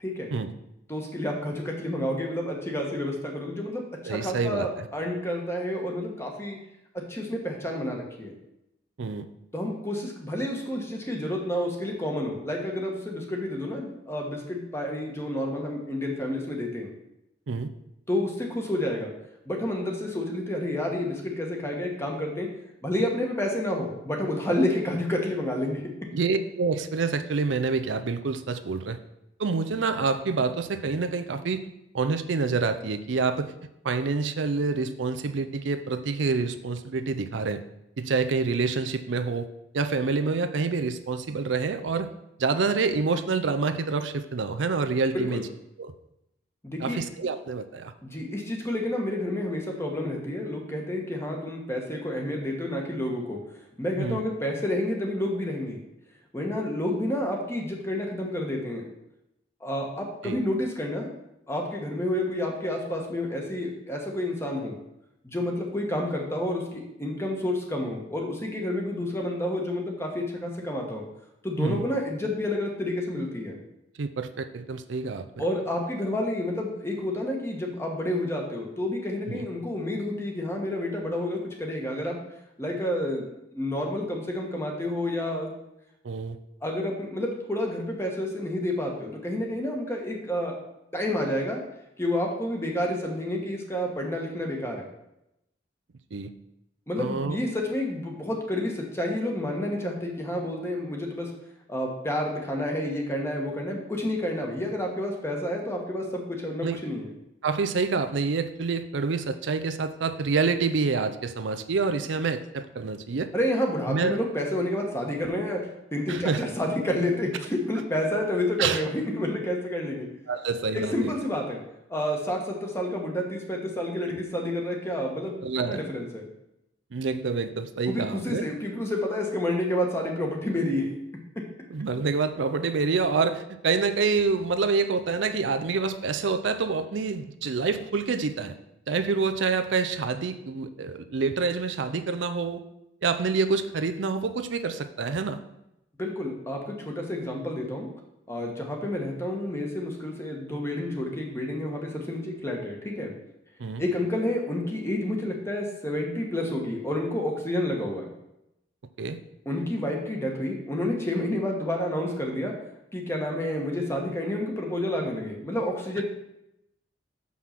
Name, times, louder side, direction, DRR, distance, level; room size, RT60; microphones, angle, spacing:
voice 1, 0.9-6.6 6.9-8.3 9.5-16.9 18.1-19.1 19.4-22.5 22.8-25.9 45.1-45.4 46.6-47.0 48.0-53.4 53.8-55.8 56.3-58.8 59.6-61.1 61.5-64.7 65.2-71.0 71.4-73.6 75.4-82.2 82.6-83.3 83.5-85.5 86.6-90.5 90.9-91.6 92.0-94.8 96.9-101.3 101.7-107.1 113.3-120.1 120.7-121.6 121.9-126.3 127.9-130.9 131.3-131.4 146.0-147.9 148.3-153.1 153.8-158.1 159.4-162.5 162.9-166.0, left 1 dB, 15° left, 1 dB, 1.3 m, -29 dB
voice 2, 4.0-4.9 9.0-9.3 17.5-17.7 26.1-29.0 29.4-31.7 31.9-33.5 33.8-37.6 38.0-39.5 39.7-42.1 42.4-45.5 45.8-45.9 46.8-47.9 54.0-54.2 60.2-60.4 71.6-71.9 74.0-75.4 79.3-79.4 86.0-86.4 96.1-96.3 97.0-97.4 106.6-106.8 107.4-113.3 113.9-114.2 116.1-116.4 118.6-118.8 120.3-121.1 125.4-125.8 126.9-128.4 131.7-138.6 138.9-142.6 143.0-145.4 153.6-153.8 159.0-159.2, right 4 dB, 85° right, 10 dB, 0.5 m, -27 dB
6.4 x 5.5 x 5.8 m, 0.84 s
head